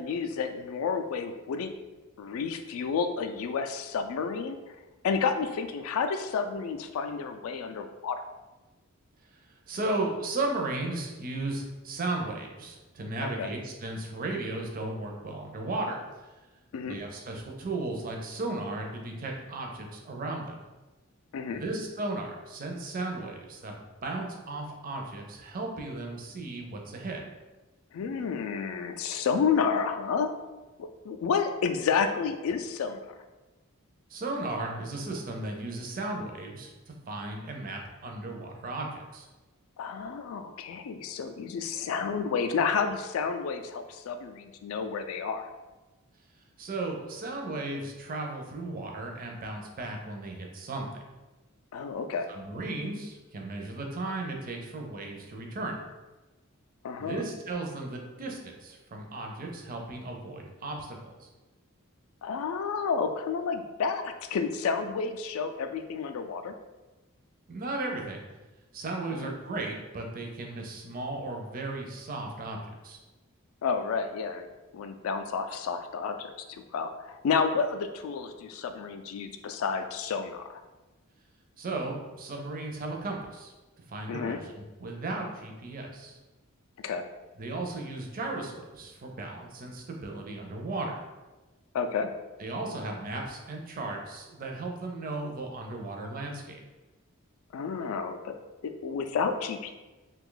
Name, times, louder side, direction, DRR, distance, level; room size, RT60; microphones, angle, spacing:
voice 1, 0.0-1.7 2.2-4.6 5.0-8.2 13.4-13.5 16.7-17.0 21.3-21.6 27.9-30.3 30.8-33.2 39.8-45.5 51.7-52.3 56.8-57.2 62.2-66.5 69.1-69.3 73.6-74.5 74.7-80.6 84.1-84.4 86.8-87.0 91.7-92.1 97.5-98.4 98.6-99.7, left 5 dB, 70° left, 7 dB, 0.3 m, -30 dB
voice 2, 9.7-16.0 16.9-20.6 21.5-27.2 34.1-39.3 46.6-50.9 52.3-55.8 57.0-61.3 67.5-68.2 68.7-72.6 72.8-73.0 81.6-83.5 83.9-86.2 87.4-91.0 92.4-96.6, right 2 dB, 40° right, 1 dB, 0.5 m, -35 dB
2.7 x 2.3 x 3.8 m, 1.1 s
head